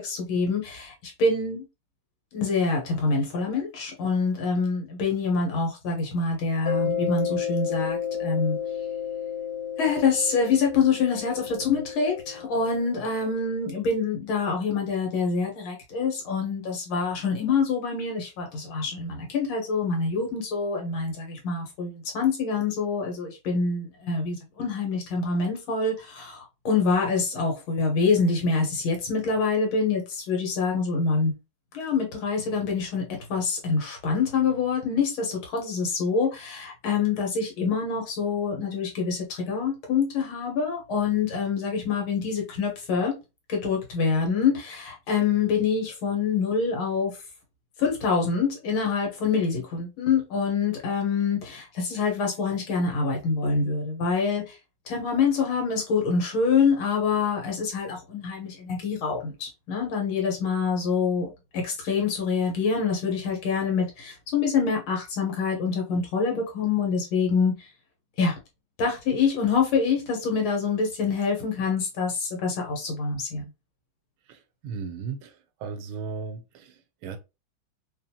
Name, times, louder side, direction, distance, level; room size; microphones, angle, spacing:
voice 1, 0.0-1.6 2.3-8.6 9.8-31.3 31.7-33.0 33.3-43.1 43.5-47.1 47.8-54.6 54.9-67.7 68.2-68.4 68.8-73.5, left 5 dB, 80° left, 2.1 m, -26 dB
Mallet percussion, 6.6-13.0, left 8 dB, 45° left, 0.7 m, -32 dB
voice 2, 74.6-75.3 75.6-76.7 77.0-77.2, right 5 dB, 85° right, 1.5 m, -35 dB
5.0 x 2.4 x 2.8 m
omnidirectional pair, 2.3 m